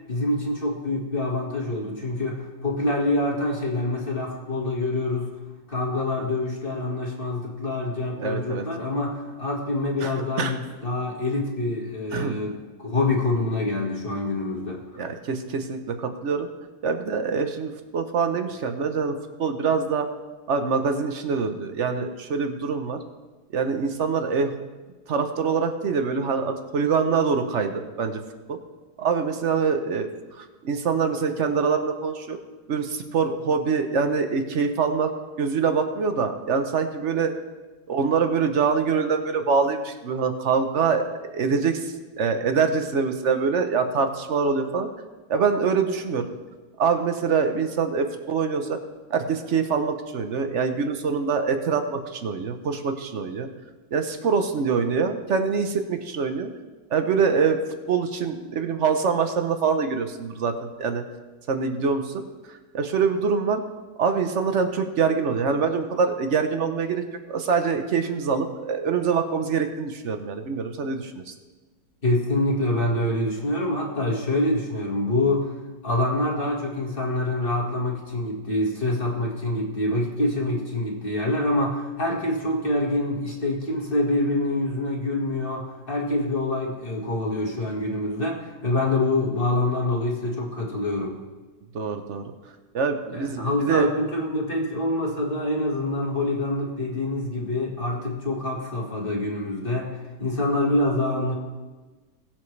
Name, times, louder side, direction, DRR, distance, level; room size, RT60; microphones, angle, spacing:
voice 1, 0.1-5.3 5.7-15.0 72.0-75.5 75.8-91.2 93.1-99.9 100.2-101.3, left 2 dB, 25° left, -1 dB, 1.9 m, -26 dB
voice 2, 8.2-8.6 10.0-10.6 12.1-12.4 15.0-16.5 16.8-20.1 20.5-23.0 23.5-24.5 25.1-28.2 28.5-28.6 29.0-32.4 32.7-35.1 35.4-37.3 37.9-41.0 41.3-44.9 45.3-46.3 46.8-48.8 49.1-53.5 53.9-56.5 56.9-57.6 57.9-61.0 61.5-63.6 64.0-71.3 91.7-92.3 92.7-93.9, right 5 dB, 55° right, 7 dB, 0.8 m, -24 dB
21.5 x 7.4 x 3.3 m, 1.3 s
omnidirectional pair, 2.2 m